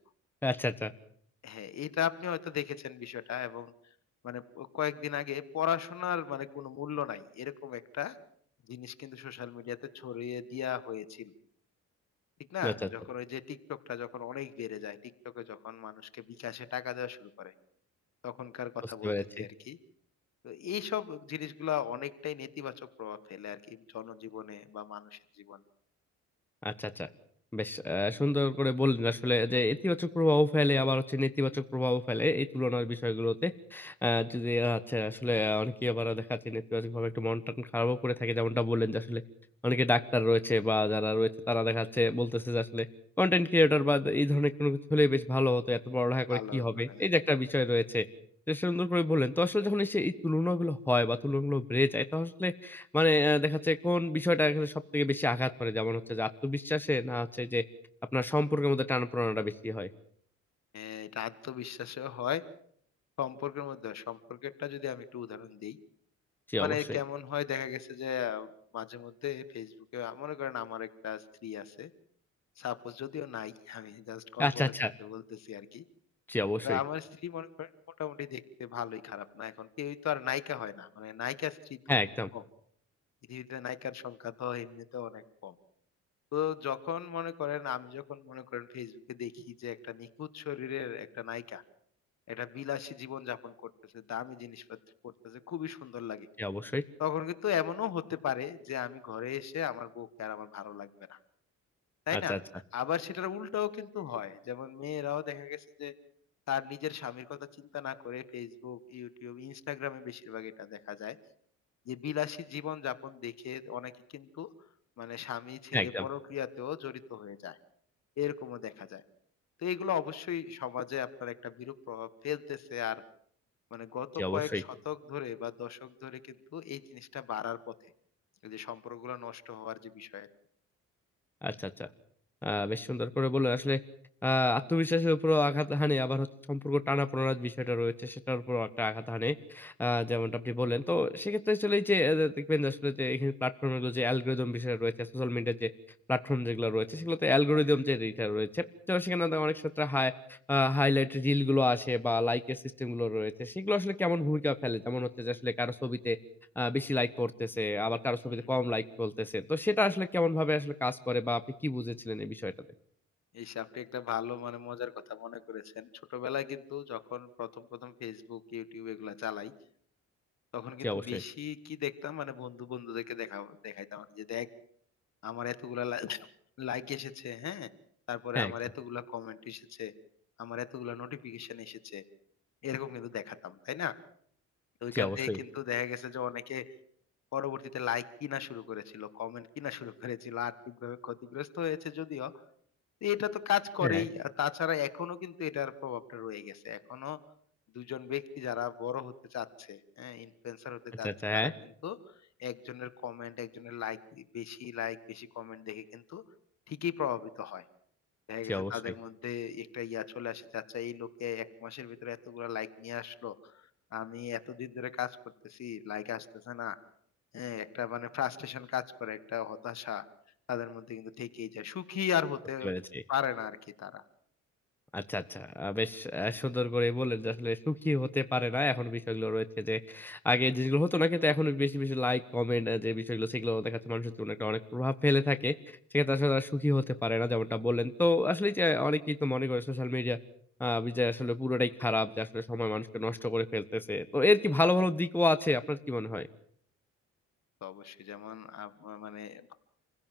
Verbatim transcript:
আচ্ছা, আচ্ছা। হ্যাঁ, এটা আপনি হয়তো দেখেছেন বিষয়টা এবং মানে প কয়েকদিন আগে পড়াশোনার মানে কোনো মূল্য নাই। এরকম একটা জিনিস কিন্তু সোশ্যাল মিডিয়াতে ছড়িয়ে দেয়া হয়েছিল। ঠিক না? আচ্ছা, আচ্ছা। যখন ওই যে TikTok টা যখন অনেক বেড়ে যায়, TikTok এ যখন মানুষকে বিকাশে টাকা দেওয়া শুরু করে, তখনকার কথা বুঝতে বলতেছি পেরেছি। আরকি। তো এইসব জিনিসগুলা অনেকটাই নেতিবাচক প্রভাব ফেলে আরকি জনজীবনে বা মানুষের জীবনে। আচ্ছা, আচ্ছা। বেশ আ সুন্দর করে বললেন আসলে যে ইতিবাচক প্রভাবও ফেলে আবার হচ্ছে নেতিবাচক প্রভাবও ফেলে এই তুলনার বিষয়গুলোতে। আ যদি আচ্ছা আসলে অনেকেই আবার দেখা যাচ্ছে নেতিবাচকভাবে একটু মন-টন খারাপও করে থাকে। যেমনটা বললেন যে আসলে অনেকে ডাক্তার রয়েছে বা যারা রয়েছে তারা দেখা যাচ্ছে বলতেছে যে আসলে কনটেন্ট ক্রিয়েটর বা এই ধরনের কোনো কিছু হলেই বেশ ভালো হতো। এত পড়ালেখা করে ভালো কি হতো। হবে? এই হ্যাঁ। যে একটা বিষয় রয়েছে। বেশ সুন্দর করে বললেন। তো আসলে যখন এসে এই তুলনাগুলো হয় বা তুলনাগুলো বেড়ে যায় তখন আসলে মানে অ্যা দেখা যাচ্ছে কোন বিষয়টা আসলে সবথেকে বেশি আঘাত করে? যেমন হচ্ছে যে আত্মবিশ্বাসে না হচ্ছে যে আপনার সম্পর্কের মধ্যে টানাপোড়েনটা বেশি হয়? হ্যাঁ, এটা আত্মবিশ্বাসেও হয়, সম্পর্কের মধ্যে হয়। সম্পর্কেরটা যদি আমি একটু উদাহরণ দেই, জি, মানে অবশ্যই। কেমন হয় দেখা গেছে যে আ মাঝে মধ্যে ফেসবুকে আ মনে করেন আমার একটা স্ত্রী আছে। সাপোজ যদিও নাই, আমি জাস্ট আচ্ছা, কল্পনার আচ্ছা। সাথে বলতেছি আরকি। জি, তো অবশ্যই। আমার স্ত্রী মনে করেন মোটামুটি দেখতে ভালোই, খারাপ না। এখন কেউই তো আর নায়িকা হয় না। মানে নায়িকা স্ত্রী তো হ্যাঁ, একদম। কম। পৃথিবীতে নায়িকার সংখ্যা তো এমনিতেও অনেক কম। তো যখন মনে করেন আমি যখন মনে করেন ফেসবুকে দেখি যে একটা নিখুঁত শরীরের একটা নায়িকা, একটা বিলাসী জীবন যাপন করতেছে, দামি জিনিসপত্র পড়তেছে, খুবই সুন্দর লাগে। জি, অবশ্যই। তখন কিন্তু এমনও হতে পারে যে আমি ঘরে এসে আমার বউকে আর আমার ভালো লাগবে না। তাই না? আচ্ছা, আচ্ছা। আবার সেটার উল্টাও কিন্তু হয়। যেমন মেয়েরাও দেখা গেছে যে তার নিজের স্বামীর কথা চিন্তা না করে Facebook, YouTube, Instagram এ বেশিরভাগ এটা দেখা যায়। যে বিলাসী জীবন যাপন দেখে অনেকে কিন্তু মানে স্বামী হ্যাঁ, ছেড়ে একদম। পরক্রিয়াতেও জড়িত হয়ে যায়। এরকমও দেখা যায়। তো এগুলো অবশ্যই সমাজে আপনার একটা বিরূপ প্রভাব ফেলতেছে। আর মানে গত জি, কয়েক অবশ্যই। শতক ধরে বা দশক ধরে কিন্তু এই জিনিসটা বাড়ার পথে। এই যে সম্পর্কগুলো নষ্ট হওয়ার যে বিষয়। আচ্ছা, আচ্ছা। আ বেশ সুন্দর করে বললেন। আসলে আ আত্মবিশ্বাসের উপরেও আঘাত হানে, আবার হচ্ছে সম্পর্ক টানাপোড়েনের বিষয়টা রয়েছে, সেটার উপরেও একটা আঘাত হানে। আ যেমনটা আপনি বললেন। তো সেক্ষেত্রে আসলে এই যে এ দেখবেন যে আসলে যে এখানে প্ল্যাটফর্ম গুলো যে অ্যালগরিদম বিষয় রয়েছে, সোশ্যাল মিডিয়ার যে প্ল্যাটফর্ম যেগুলো রয়েছে, সেগুলোতে অ্যালগরিদম যে এইটা রয়েছে, তো সেখানে অনেক ক্ষেত্রে হাই আ হাইলাইট রিল গুলো আসে বা লাইকের সিস্টেম গুলো রয়েছে, সেগুলো আসলে কেমন ভূমিকা ফেলে? যেমন হচ্ছে যে আসলে কারো ছবিতে আ বেশি লাইক করতেছে, আবার কারো ছবিতে কম লাইক চলতেছে। তো সেটা আসলে কেমনভাবে আসলে কাজ করে বা আপনি কি বুঝেছিলেন এই বিষয়টাতে? ইস! আপনি একটা ভালো মানে মজার কথা মনে করেছেন। ছোটবেলায় কিন্তু যখন ১ম, ১ম Facebook, YouTube এগুলা চালাই, তখন জি, কিন্তু অবশ্যই। বেশি কি দেখতাম মানে বন্ধু বন্ধুদেরকে দেখা দেখাইতাম যে, "দেখ আমার এতগুলা লাই লাইক এসেছে, হ্যাঁ? তারপরে হ্যাঁ, আমার একদম। এতগুলা কমেন্ট এসেছে, আমার এতগুলা নোটিফিকেশন এসেছে।" এরকম কিন্তু দেখাতাম, তাই না? তো জি, ওইখান থেকে অবশ্যই। কিন্তু দেখা গেছে যে অনেকে পরবর্তীতে লাইক কিনা শুরু করেছিল, কমেন্ট কিনা শুরু করেছিল। আর্থিকভাবে ক্ষতিগ্রস্ত হয়েছে যদিও। তো এটা তো কাজ হ্যাঁ, করেই। আর তাছাড়া এখনো কিন্তু এটার প্রভাবটা রয়ে গেছে। এখনো দুই জন ব্যক্তি যারা বড় হতে চাচ্ছে, হ্যাঁ? ইনফ্লুয়েন্সার হতে আচ্ছা, চাচ্ছে, আচ্ছা, তারা হ্যাঁ। কিন্তু একজনের কমেন্ট, একজনের লাইক, বেশি লাইক, বেশি কমেন্ট দেখে কিন্তু ঠিকই প্রভাবিত হয়। দেখা জি, গেছে তাদের অবশ্যই। মধ্যে একটা ইয়া চলে আসে যে, আচ্ছা এই লোকে এক মাসের ভিতরে এতগুলা লাইক নিয়ে আসলো। আমি এতদিন ধরে কাজ করতেছি, লাইক আসতেছে না। হ্যাঁ? একটা মানে ফ্রাস্ট্রেশন কাজ করে, একটা হতাশা তাদের মধ্যে কিন্তু থেকেই যায়। সুখী আর হতে বুঝতে পেরেছি। পারে না আরকি তারা। আচ্ছা, আচ্ছা। আ বেশ আ সুন্দর করেই বললেন যে আসলে সুখী হতে পারে না। এখন বিষয়গুলো রয়েছে যে আগে এই জিনিসগুলো হতো না, কিন্তু এখন বেশি, বেশি লাইক, কমেন্ট আ যে বিষয়গুলো সেগুলো দেখা যাচ্ছে মানুষের জীবনে একটা অনেক প্রভাব ফেলে থাকে। সেক্ষেত্রে আসলে তারা সুখী হতে পারে না যেমনটা বললেন। তো আসলে এই যে অনেকেই তো মনে করে সোশ্যাল মিডিয়া আ যে আসলে পুরোটাই খারাপ, যে আসলে সময় মানুষকে নষ্ট করে ফেলতেছে। তো এর কি ভালো, ভালো দিকও আছে? আপনার কি মনে হয়? তো অবশ্যই যেমন আ মানে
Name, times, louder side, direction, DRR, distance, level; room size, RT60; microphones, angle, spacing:
voice 1, 0.4-0.9 12.6-12.9 18.8-19.4 26.6-27.1 27.5-39.2 39.6-42.9 43.2-48.0 48.5-57.7 58.1-59.9 66.5-67.0 74.4-74.9 76.3-76.8 81.9-82.3 96.4-96.8 102.1-102.4 115.7-116.0 124.2-124.6 131.4-131.9 132.4-133.8 134.2-145.7 146.1-156.2 156.6-162.5 170.8-171.2 178.3-178.5 184.9-185.4 193.8-194.0 201.0-201.5 208.5-208.9 222.6-223.0 224.9-240.2 240.6-246.3, left 2 dB, 5° left, 11 dB, 1.2 m, -29 dB
voice 2, 1.4-3.7 4.2-8.2 8.7-11.3 12.5-13.6 13.9-17.5 18.2-19.8 20.4-25.6 46.3-47.1 60.7-62.4 63.2-65.8 66.6-71.9 72.6-74.7 75.0-75.8 76.6-77.7 78.0-81.8 82.3-82.4 83.3-85.5 86.3-91.6 92.3-94.8 95.0-96.3 97.0-101.2 102.1-102.4 102.7-105.9 106.5-111.2 111.9-114.5 115.0-117.6 118.2-119.0 119.6-123.0 123.7-127.7 128.4-130.3 158.3-158.4 163.3-169.5 170.5-174.5 175.2-176.3 176.6-177.7 178.1-179.9 180.4-182.0 182.6-183.9 184.8-186.7 187.3-192.3 193.0-197.2 197.7-201.1 201.3-201.5 201.8-202.0 202.4-206.2 206.7-207.6 208.3-213.5 213.9-215.2 215.4-216.8 217.3-220.0 220.5-222.7 223.1-224.0 247.6-249.5, left 10 dB, 60° left, 14 dB, 1.5 m, -37 dB
27.0 x 16.0 x 7.6 m, 0.62 s
cardioid pair, 90°, 30 cm